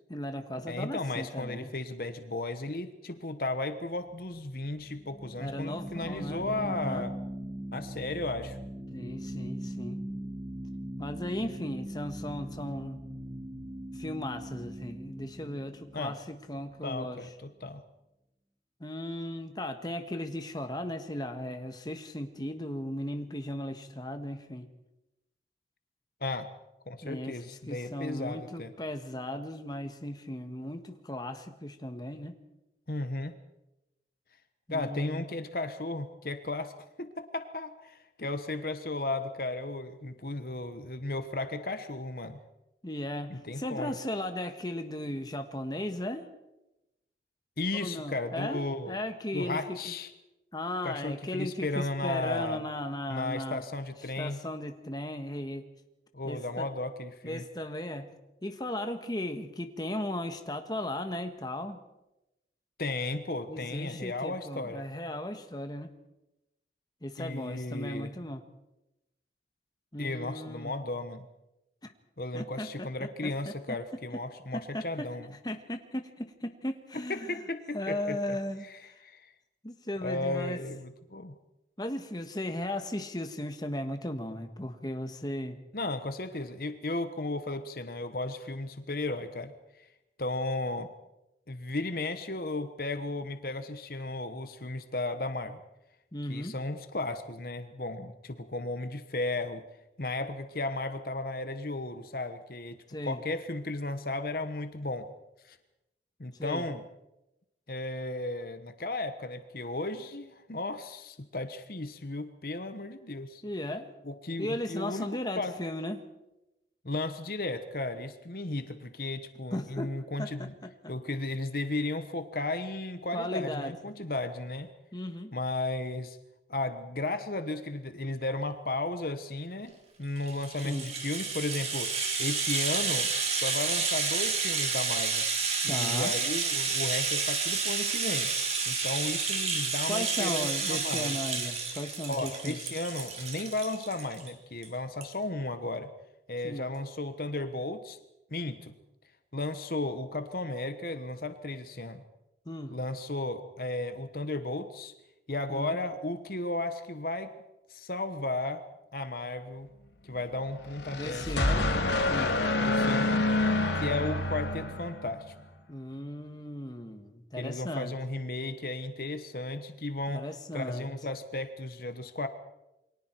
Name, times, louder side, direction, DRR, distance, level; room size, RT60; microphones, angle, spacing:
voice 1, 0.1-1.7 5.4-7.1 8.9-10.0 11.0-13.0 13.9-17.3 18.8-24.7 27.0-27.4 27.6-32.3 34.7-35.2 42.8-46.3 47.8-49.9 50.5-53.6 54.1-55.7 56.2-56.7 57.2-58.1 58.4-61.8 63.5-65.9 67.0-68.4 69.9-70.7 71.8-71.9 72.3-72.9 73.2-73.8 74.5-75.1 75.4-77.3 77.7-78.7 79.6-80.6 81.8-85.6 96.1-96.5 102.9-103.2 106.4-106.7 113.4-113.9 114.4-116.0 119.5-120.9 123.1-123.7 124.9-125.3 130.6-130.9 135.7-136.1 139.9-142.6 146.4-146.7 152.4-152.8 155.5-155.8 160.9-161.7 162.1-162.4 165.7-167.9 170.1-170.9, left 1 dB, 25° left, 7 dB, 1.4 m, -36 dB
voice 2, 0.7-7.1 7.7-8.6 15.9-16.1 16.8-17.8 26.2-26.5 26.9-28.7 32.9-33.4 34.7-36.7 37.0-42.4 43.3-43.9 47.6-49.0 49.3-50.1 50.8-52.6 53.1-54.4 56.1-57.4 62.8-64.8 67.2-68.1 70.0-71.3 72.2-75.3 76.9-78.4 78.7-79.3 80.0-81.3 85.7-89.5 90.2-90.9 91.5-95.6 96.3-99.6 100.0-102.8 103.0-105.1 105.4-105.6 106.2-106.8 107.7-113.4 114.0-115.5 116.8-120.5 120.9-124.7 125.3-126.2 126.5-135.3 135.6-138.3 138.7-141.2 142.1-145.9 146.3-148.0 148.3-148.7 149.3-152.0 152.7-154.9 155.3-157.3 157.7-158.6 158.9-159.7 160.0-161.7 162.6-163.3 163.7-165.3 167.4-170.3 170.5-172.3, left 2 dB, 55° left, 9 dB, 1.1 m, -34 dB
sound 1, 3.9-17.2, right 1 dB, 20° right, 1.7 m, -41 dB
Rattle (instrument), 130.2-144.3 144.6-144.7 145.0-145.1, right 5 dB, 35° right, 3.2 m, -30 dB
sound 2, 160.7-165.3, left 2 dB, 80° left, 2.2 m, -27 dB
28.5 x 23.5 x 4.6 m, 0.93 s
head